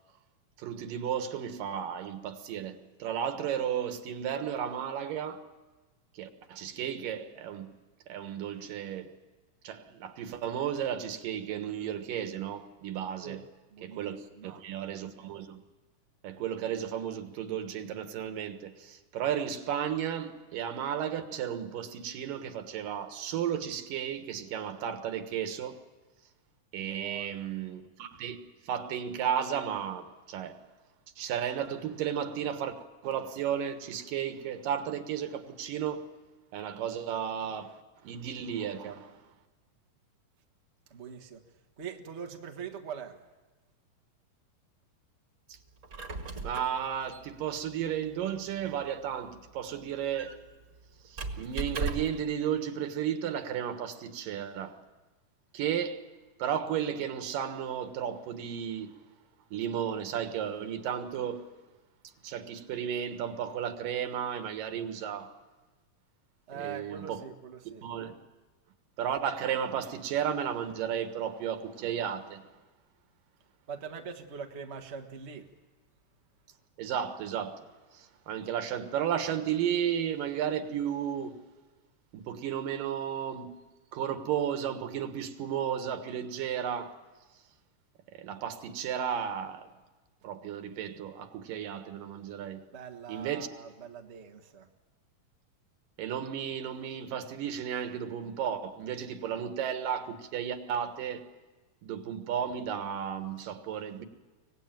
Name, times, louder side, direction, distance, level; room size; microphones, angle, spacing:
voice 1, 0.6-5.4 6.1-7.8 8.1-9.1 9.6-13.5 13.8-15.6 16.2-25.8 26.7-30.6 31.2-36.0 36.5-39.3 46.4-50.4 51.0-54.8 55.5-56.0 56.4-58.9 59.5-61.5 62.2-65.3 66.5-67.2 67.8-68.2 69.0-72.5 76.8-81.4 82.1-83.6 83.9-86.9 88.1-89.7 90.2-92.7 93.1-93.5 96.0-101.3 101.8-104.0, right 9 dB, 80° right, 3.0 m, -34 dB
voice 2, 13.7-14.6 26.8-27.5 40.9-41.4 41.8-43.2 66.5-67.8 73.7-75.5 92.7-94.7, right 6 dB, 55° right, 0.7 m, -43 dB
Squeak, 45.7-52.3, right 3 dB, 30° right, 1.6 m, -39 dB
24.0 x 18.5 x 9.1 m
omnidirectional pair, 3.9 m